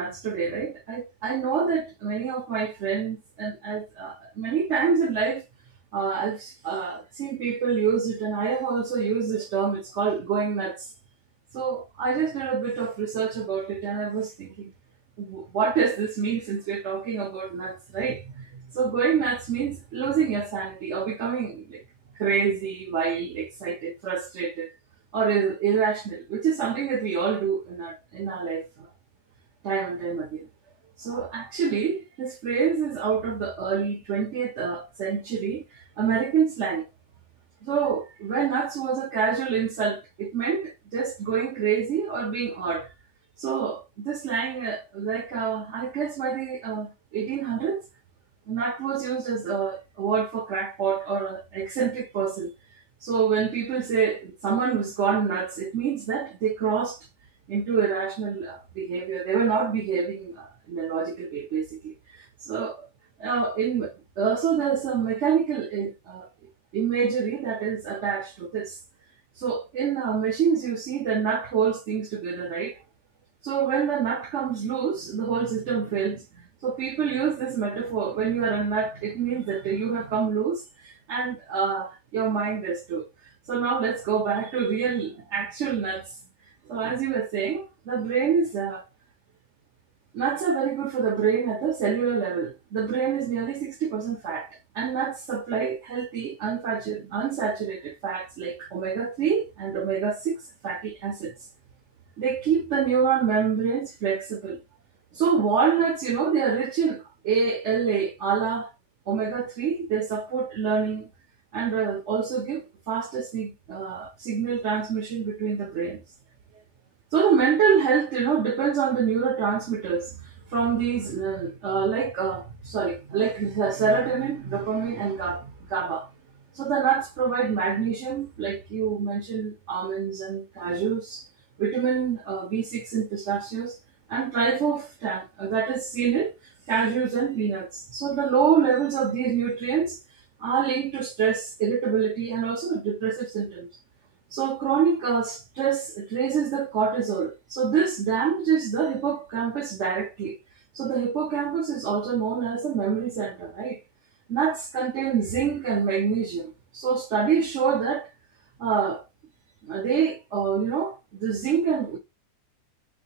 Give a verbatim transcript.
That's today, right? I, I know that many of my friends, and as uh, many times in life, uh, I've uh, seen people use it, and I have also used this term. It's called going nuts. So I just did a bit of research about it, and I was thinking, wh- what does this mean since we're talking about nuts, right? So going nuts means losing your sanity or becoming like crazy, wild, excited, frustrated, or ir- irrational, which is something that we all do in our in our life. uh, time and time again. So actually, this phrase is out of the early twentieth uh, century American slang. So when nuts was a casual insult, it meant just going crazy or being odd. So this slang, uh, like uh, I guess by the uh, eighteen hundreds, nut was used as a, a word for crackpot or an eccentric person. So when people say someone who's gone nuts, it means that they crossed into irrational uh, behavior. They were not behaving uh, in a logical way, basically. So uh, in uh, so there's a mechanical uh, imagery that is attached to this. So in uh, machines, you see the nut holds things together, right? So when the nut comes loose, the whole system fails. So people use this metaphor. When you are a nut, it means that you have come loose, and uh, your mind is too. So now let's go back to real, actual nuts. So as you were saying, the brain is uh, nuts are very good for the brain at the cellular level. The brain is nearly sixty percent fat, and nuts supply healthy, unfatu- unsaturated fats like omega three and omega six fatty acids. They keep the neuron membranes flexible. So walnuts, you know, they are rich in A L A, ALA, omega three. They support learning and uh, also give faster sig- uh, signal transmission between the brains. So the mental health, you know, depends on the neurotransmitters from these, uh, uh, like uh, sorry, like uh, serotonin, dopamine, and ga- GABA. So the nuts provide magnesium, like you mentioned, almonds and cashews, vitamin uh, B six in pistachios, and tryptophan uh, that is seen in cashews and peanuts. So the low levels of these nutrients are linked to stress, irritability, and also depressive symptoms. So chronic uh, stress raises the cortisol. So this damages the hippocampus directly. So the hippocampus is also known as a memory center, right? Nuts contain zinc and magnesium. So studies show that uh, they, uh, you know, the zinc and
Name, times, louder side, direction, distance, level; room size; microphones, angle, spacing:
voice 1, 0.0-5.4 5.9-10.9 11.5-14.7 15.2-18.4 18.7-21.8 22.2-24.7 25.1-28.9 29.6-30.5 31.0-36.9 37.6-42.9 43.4-47.8 48.5-52.5 53.0-57.0 57.5-62.9 63.2-66.3 66.7-68.8 69.4-72.8 73.4-83.1 83.5-86.1 86.7-88.8 90.1-100.4 100.6-101.3 102.2-104.6 105.1-108.7 109.1-111.1 111.5-116.0 117.1-126.1 126.5-131.3 131.6-133.8 134.1-136.3 136.7-140.0 140.4-143.7 144.3-150.4 150.7-153.8 154.3-158.1 158.6-159.0 159.6-162.0, right 6 dB, 70° right, 0.7 m, -26 dB
3.7 x 3.2 x 2.8 m
omnidirectional pair, 1.8 m